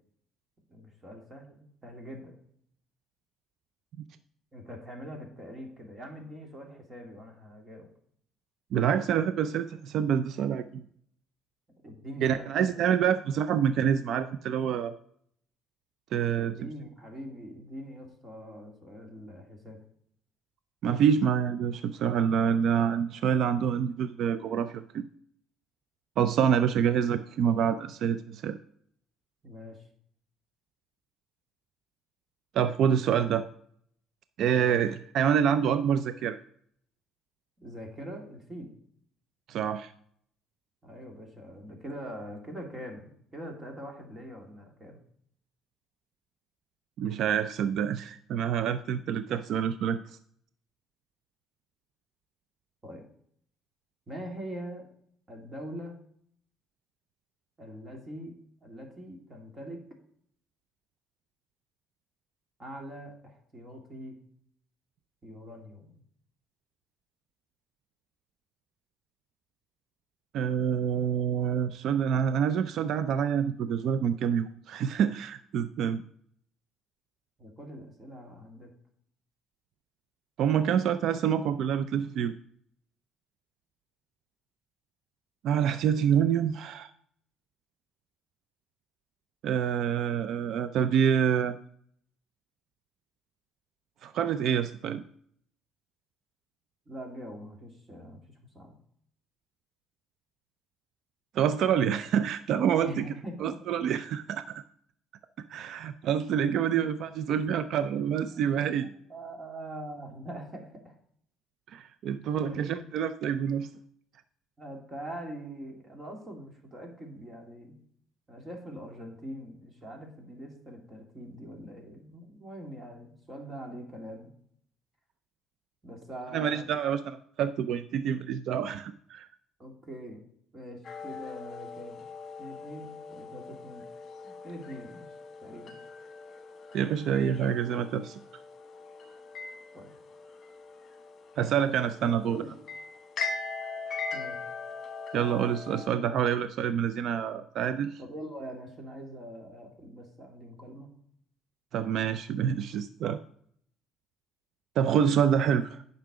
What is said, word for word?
مش سؤال سهل، سهل جدا. انت هتعملها بالتقريب كده يا عم، اديني سؤال حسابي وانا هجاوب. بالعكس انا بحب اسئله الحساب، بس ده سؤال عجيب. اديني يعني كان عايز يتعمل بقى بصراحه بميكانيزم، عارف انت اللي هو ت- تمسك. اديني حبيبي، اديني يا اسطى سؤال حسابي. ما فيش معايا يا باشا بصراحه، ال- ال- الشويه اللي عندهم عندي دول جغرافيا وكده. خلصانه يا باشا، اجهز لك فيما بعد اسئله حساب. ماشي. طب خد السؤال ده. إيه الحيوان اللي عنده اكبر ذاكره؟ ذاكرة الفيل. صح. ايوه يا باشا، ده كده كده كام؟ كده تلاتة واحد ليا ولا كام؟ مش عارف صدقني انا قلت انت اللي بتحسب، انا مش مركز. طيب، ما هي الدولة التي التي تمتلك أعلى احتياطي يورانيوم؟ أه السؤال ده انا انا عايز أقولك السؤال ده عدى عليا، انا كنت بجهزه لك من كام يوم. استنى. كل الأسئلة على النت. هما كام سؤال تحس الموقع كلها بتلف فيه؟ أعلى احتياطي يورانيوم. أه أه آه، طب دي في قارة إيه يا اسطى طيب؟ لا جاوب، مفيش مفيش مساعدة. طب أستراليا. لا ما قلت كده أستراليا. أصل الإجابة دي ما ينفعش تقول فيها قارة، بس يبقى هي. آه. أنت كشفت نفسك بنفسك. انت يعني انا اصلا مش متأكد يعني. انا شايف الارجنتين، مش عارف دي لسه بالترتيب دي ولا ايه. المهم يعني السؤال ده عليه كلام بس أنا ماليش ع- دعوة يا باشا، أنا خدت بوينتيتي ماليش دعوة. اوكي ماشي كده. كام؟ اتنين اتنين ولا تلاتة اتنين؟ اتنين اتنين ماشي تقريبا. يا باشا أي حاجة زي ما تحصل. طيب هسألك أنا، استنى دور أنا. ماشي. يلا قول السؤال السؤال ده، حاول أجيب لك سؤال ابن الذين تعادل. طب يلا يعني عشان عايز اقفل بس عندي مكالمة. طب ماشي ماشي استنى. طب خد السؤال ده حلو.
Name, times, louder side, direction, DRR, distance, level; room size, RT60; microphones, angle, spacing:
voice 1, 0.7-2.4 4.5-7.9 11.8-12.9 16.4-19.8 29.4-29.8 37.6-38.7 40.8-45.0 52.8-53.1 54.1-54.9 55.3-56.0 57.6-58.3 58.6-59.8 62.6-64.2 65.2-66.0 77.4-78.7 96.9-98.8 102.8-103.4 108.3-111.0 112.5-112.9 114.6-117.8 118.3-124.3 125.8-126.7 129.6-130.2 130.5-132.1 132.4-133.8 134.2-135.1 135.4-135.7 139.7-139.9 142.1-142.5 144.1-144.4 148.0-150.9, equal, 25° right, 2 dB, 2.4 m, -43 dB
voice 2, 8.7-10.8 12.2-14.9 16.1-16.6 20.8-25.0 26.2-28.6 32.5-33.5 34.4-36.4 39.5-39.9 47.0-50.0 70.3-76.0 80.4-82.3 85.4-86.9 89.4-91.6 94.0-95.0 101.3-103.0 103.4-104.6 105.5-108.9 111.7-113.7 126.3-129.3 136.7-138.2 141.4-142.5 145.1-148.0 151.7-153.2 154.8-155.8, right 8 dB, 60° right, 12 dB, 0.4 m, -27 dB
sound 1, 130.8-145.9, left 4 dB, 40° left, 1.8 m, -41 dB
9.3 x 5.7 x 4.9 m, 0.65 s
cardioid pair, 110°, 0 cm